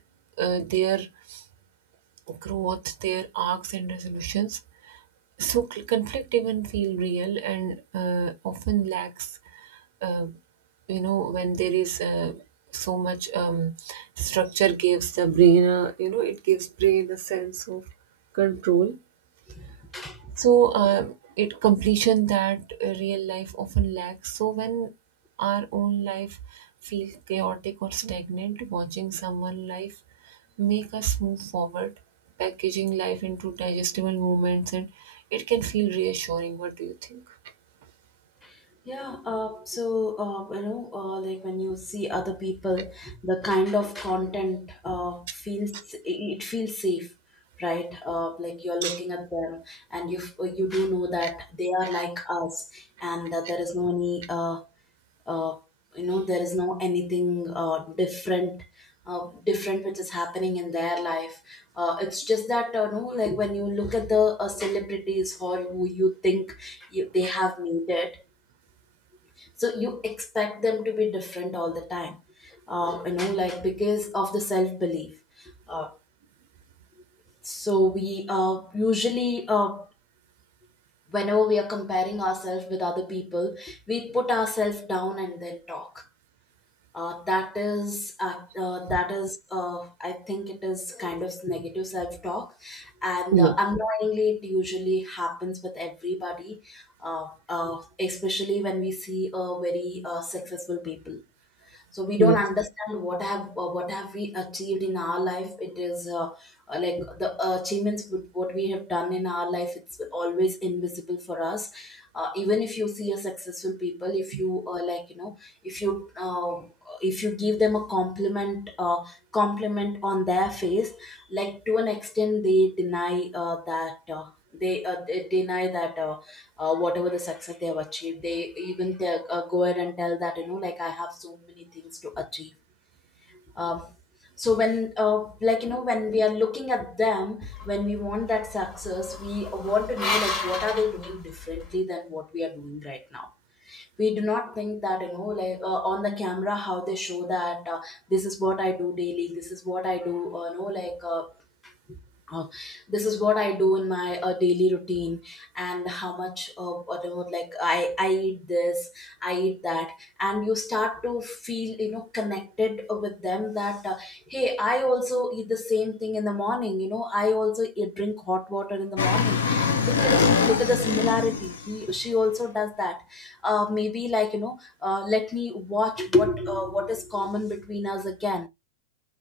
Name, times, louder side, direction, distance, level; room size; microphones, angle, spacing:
voice 1, 0.4-1.4 2.3-5.0 5.4-10.4 10.9-12.4 12.7-17.8 18.3-19.0 20.4-24.9 25.4-29.9 30.2-31.9 32.4-37.2 48.8-49.0 51.2-51.3 51.8-52.0 93.3-93.5 102.2-102.4, right 9 dB, 55° right, 0.5 m, -25 dB
voice 2, 19.6-20.2 38.4-38.6 38.9-47.1 47.6-54.7 55.3-55.6 55.9-68.2 69.4-76.0 77.5-79.9 81.1-86.0 86.9-101.2 101.7-132.5 133.6-133.9 134.4-143.3 143.7-151.3 151.6-151.7 152.3-178.5, left 2 dB, 10° left, 0.7 m, -28 dB
sound 1, 137.4-141.8, left 3 dB, 30° left, 1.0 m, -33 dB
sound 2, 169.0-171.8, left 5 dB, 75° left, 0.4 m, -23 dB
2.8 x 2.1 x 3.3 m
figure-of-eight pair, 95°, 0 cm